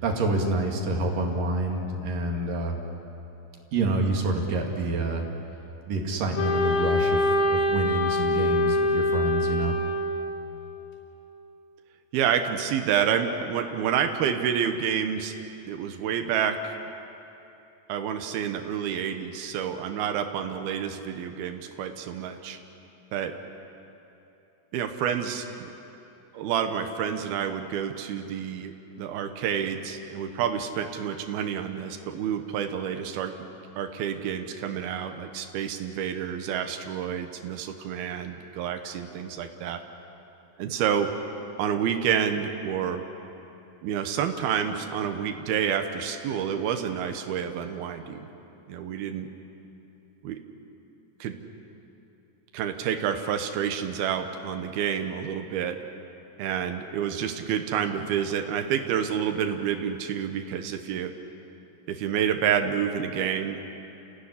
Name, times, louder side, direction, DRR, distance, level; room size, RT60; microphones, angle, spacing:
voice 1, 0.0-2.8 3.7-5.3 5.9-7.2 7.5-9.8, right 2 dB, 65° right, 1 dB, 3.8 m, -27 dB
Wind instrument woodwind instrument, 6.4-10.3, left 1 dB, 85° left, 4.6 m, -24 dB
voice 2, 12.1-15.3 15.7-16.7 17.9-22.6 23.1-23.3 24.7-25.7 26.3-33.5 33.8-39.8 40.6-41.1 41.6-43.0 43.8-48.3 48.7-49.3 50.2-50.4 51.2-51.4 52.5-55.8 56.4-61.1 61.9-63.6, right 8 dB, 90° right, 6 dB, 3.0 m, -29 dB
29.0 x 16.0 x 10.0 m, 2.9 s
omnidirectional pair, 4.3 m